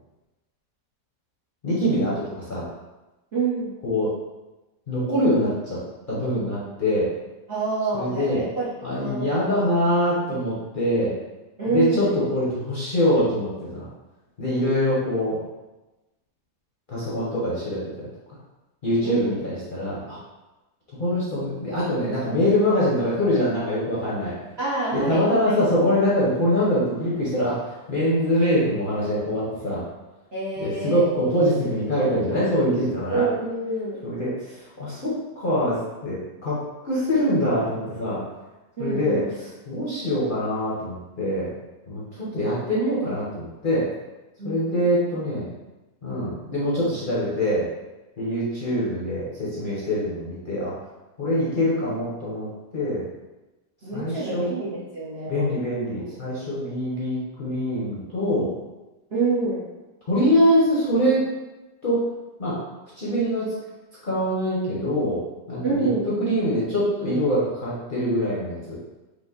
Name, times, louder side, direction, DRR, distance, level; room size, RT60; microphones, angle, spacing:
voice 1, 1.6-2.2 2.5-2.7 3.8-4.1 4.9-5.8 6.1-7.1 7.9-8.4 8.8-11.1 11.7-13.9 14.4-15.4 16.9-18.1 18.8-20.2 21.0-24.3 24.9-29.8 30.6-33.3 34.0-38.2 38.8-41.5 41.9-43.9 44.4-45.5 46.0-47.7 48.2-50.7 51.2-53.0 53.9-54.5 55.3-58.5 60.1-61.2 61.8-62.0 62.4-62.6 63.0-63.5 64.0-65.2 65.5-68.8, equal, 40° left, -8 dB, 0.9 m, -24 dB
voice 2, 3.3-3.7 7.5-8.7 9.0-9.7 11.6-12.1 19.0-19.4 24.6-25.6 30.3-31.1 33.1-34.0 38.8-39.3 44.4-44.7 53.8-55.5 59.1-59.6 65.6-66.1, right 3 dB, 45° right, -8 dB, 1.0 m, -27 dB
5.1 x 2.1 x 3.8 m, 1.1 s
omnidirectional pair, 1.8 m